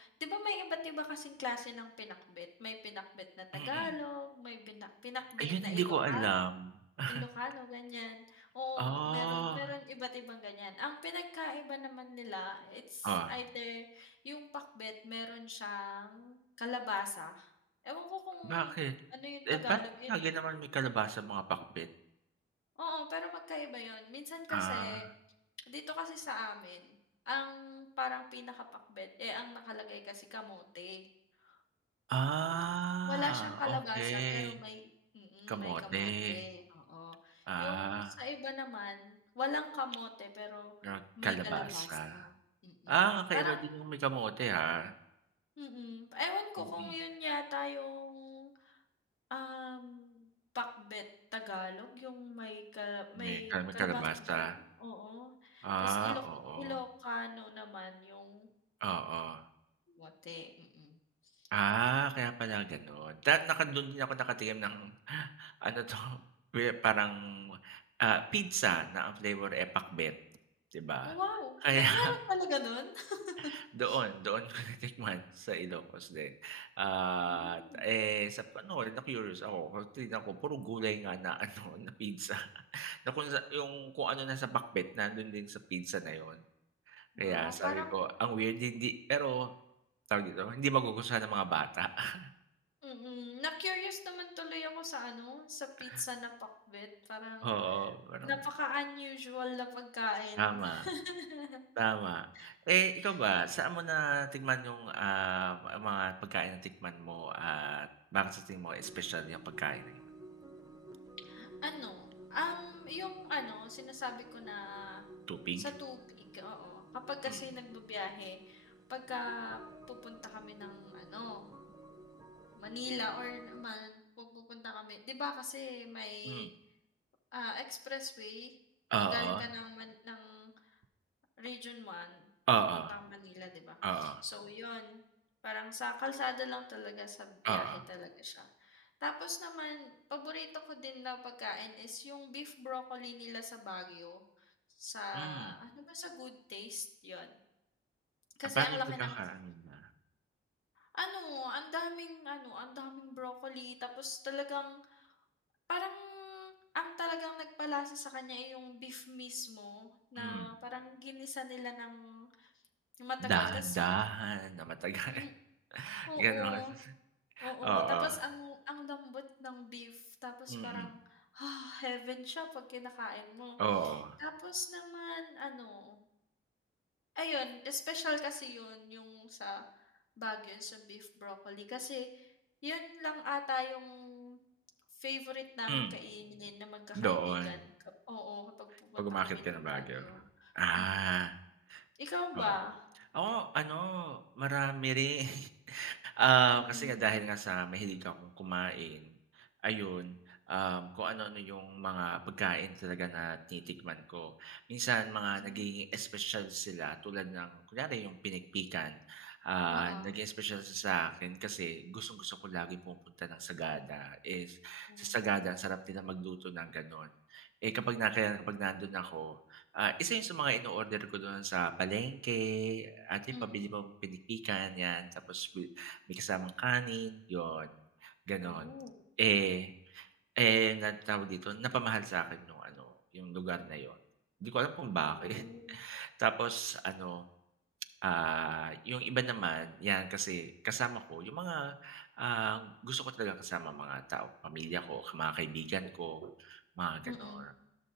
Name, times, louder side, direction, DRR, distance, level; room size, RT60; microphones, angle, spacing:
voice 1, 0.0-6.3 7.1-17.5 17.8-18.7 19.1-20.3 22.8-25.1 25.7-27.0 27.3-31.1 33.0-34.9 35.1-40.7 41.2-42.4 42.6-42.9 43.3-43.5 45.6-48.7 49.3-50.3 50.5-51.0 51.3-54.5 54.8-56.2 56.6-58.5 59.9-61.0 71.0-73.3 73.9-74.0 77.2-77.8 87.2-88.0 92.8-96.3 96.7-97.9 98.2-101.6 102.4-102.5 111.3-115.1 115.6-119.6 119.9-121.5 122.6-126.5 127.3-128.5 129.1-130.5 131.4-132.3 132.7-135.0 135.4-144.2 144.8-147.3 148.4-149.2 150.9-155.1 155.7-162.5 163.0-164.0 165.1-165.3 165.9-166.7 167.4-173.6 173.8-173.9 174.2-176.0 177.2-179.6 180.2-182.3 182.6-184.4 185.0-187.6 188.1-191.1 192.0-192.9 196.5-196.9 205.1-205.7 209.7-210.2 214.9-215.5 223.3-223.7 228.4-229.0 235.0-235.8 247.1-247.5, left 4 dB, 70° left, 4 dB, 1.0 m, -41 dB
voice 2, 3.5-3.9 5.4-6.7 7.0-7.2 8.8-9.7 13.0-13.3 18.4-18.9 19.5-19.8 20.1-21.9 24.5-25.1 32.1-34.6 35.5-36.5 37.5-38.1 40.8-42.3 42.9-44.9 46.8-46.9 53.2-54.6 55.6-56.8 58.8-59.5 61.5-66.2 66.5-70.1 70.7-71.2 71.6-72.1 73.4-86.4 86.9-89.5 90.1-92.3 95.8-96.0 97.4-98.3 100.4-100.9 101.8-110.0 115.3-115.6 117.3-117.4 126.2-126.5 128.9-129.4 132.5-133.0 133.8-134.2 137.4-137.8 145.1-145.5 148.6-149.9 160.2-160.5 163.2-165.3 165.7-166.9 167.4-168.1 170.5-170.9 173.6-174.2 185.7-185.9 186.9-187.6 189.0-190.1 190.5-191.4 191.7-191.8 192.4-192.5 193.1-228.8 229.2-230.1 230.4-234.0 234.4-237.2 238.0-247.5, right 8 dB, 80° right, 11 dB, 0.5 m, -35 dB
sound 1, 108.8-123.6, right 2 dB, 15° right, 0.7 m, -54 dB
12.5 x 6.7 x 2.6 m, 0.83 s
wide cardioid pair, 95°, 21 cm